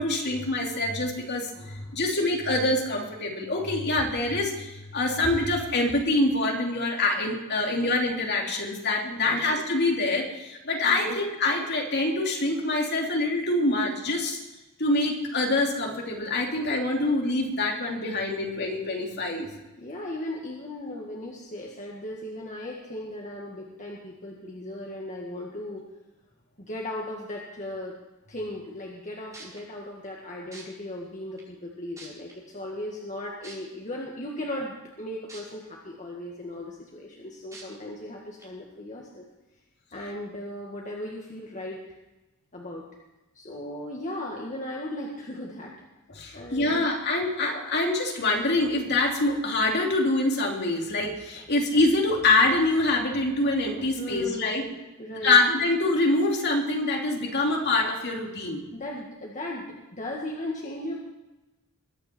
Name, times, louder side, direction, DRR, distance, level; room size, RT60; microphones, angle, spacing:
voice 1, 0.0-14.4 14.8-19.5 46.1-54.6 55.2-58.6, left 2 dB, 55° left, 0 dB, 2.8 m, -25 dB
voice 2, 1.5-2.0 7.6-7.7 9.0-9.5 10.8-11.1 19.8-25.8 26.6-28.0 28.3-39.2 39.9-42.0 42.5-42.8 43.3-45.7 46.3-46.9 54.0-55.4 58.7-61.0, left 1 dB, 35° left, -2 dB, 1.9 m, -37 dB
Aerosol Spray.L, 29.3-29.6 30.5-30.6 31.4-31.5 32.0-32.3 33.4-33.5 35.3-35.4 35.9-36.0 37.5-37.6 38.4-38.5, right 2 dB, 15° right, 4.9 m, -44 dB
22.0 x 9.2 x 4.5 m, 1.0 s
head